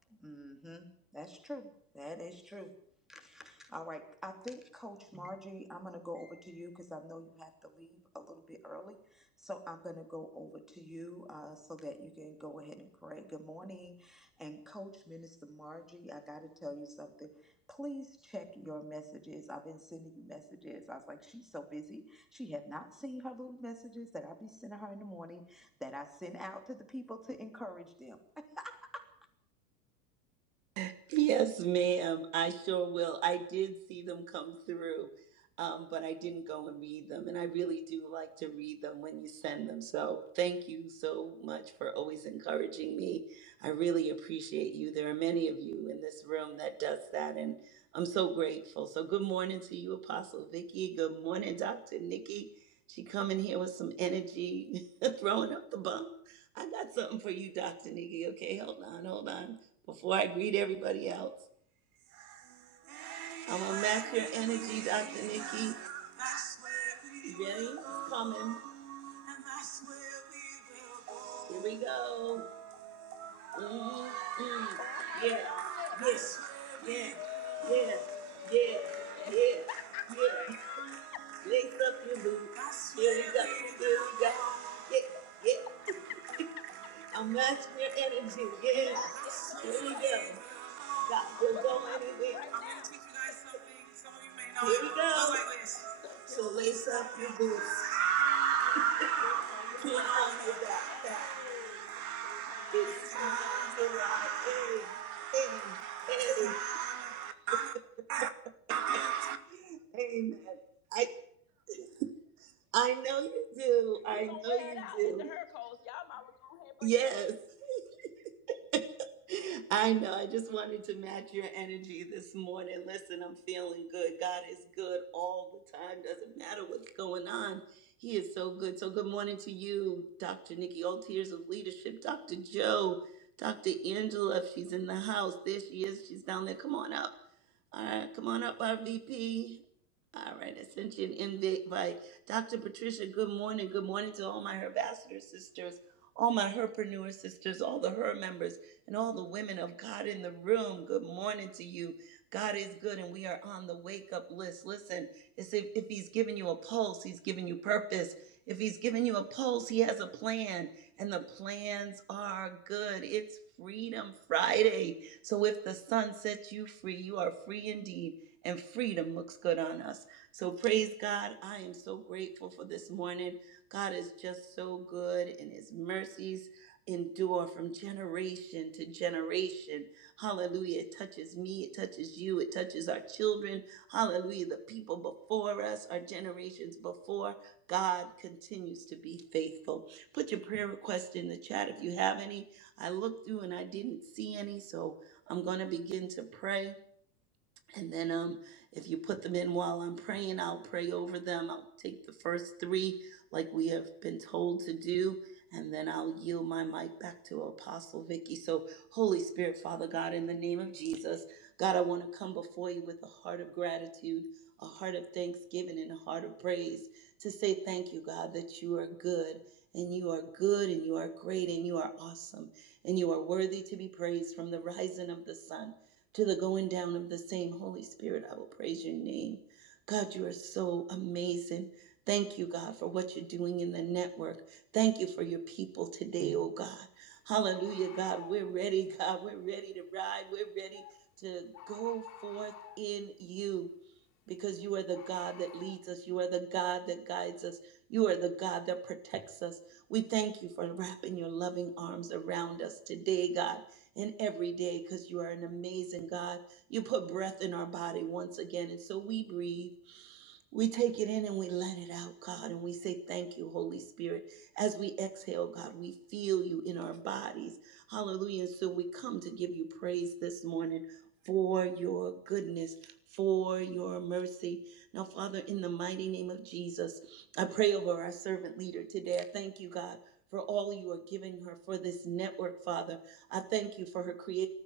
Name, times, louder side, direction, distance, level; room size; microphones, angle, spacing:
voice 1, 0.1-2.8 3.1-29.1, equal, ahead, 3.2 m, -46 dB
voice 2, 30.8-35.1 35.6-52.5 52.9-59.6 59.9-61.3 62.1-78.2 78.4-79.6 80.2-85.9 86.4-107.8 108.1-108.3 108.7-110.6 110.9-111.1 111.7-112.1 112.4-115.3 116.8-133.0 133.4-137.1 137.7-139.6 140.1-145.8 146.2-155.1 155.4-158.1 158.5-163.2 163.6-168.1 168.4-194.9 195.3-196.8 197.7-201.9 202.2-205.2 205.5-214.2 214.6-219.4 219.7-225.7 226.1-231.7 232.1-240.8 241.2-243.7 244.3-247.6 247.9-253.6 254.0-256.4 256.7-271.0 271.3-280.0 280.3-284.5, right 10 dB, 65° right, 2.6 m, -35 dB
voice 3, 74.8-76.0 77.1-79.4 79.7-81.2 83.1-84.1 88.7-89.6 89.9-90.1 91.3-92.9 93.3-93.4 96.0-96.8 99.2-101.9 102.2-104.0 114.1-117.2, left 14 dB, 40° left, 1.8 m, -44 dB
Bird, 235.8-235.9 237.5-238.5 240.7-241.0 241.5-242.9 244.9-245.8, left 12 dB, 75° left, 3.5 m, -50 dB
19.5 x 14.0 x 9.4 m
supercardioid pair, 135°, 47 cm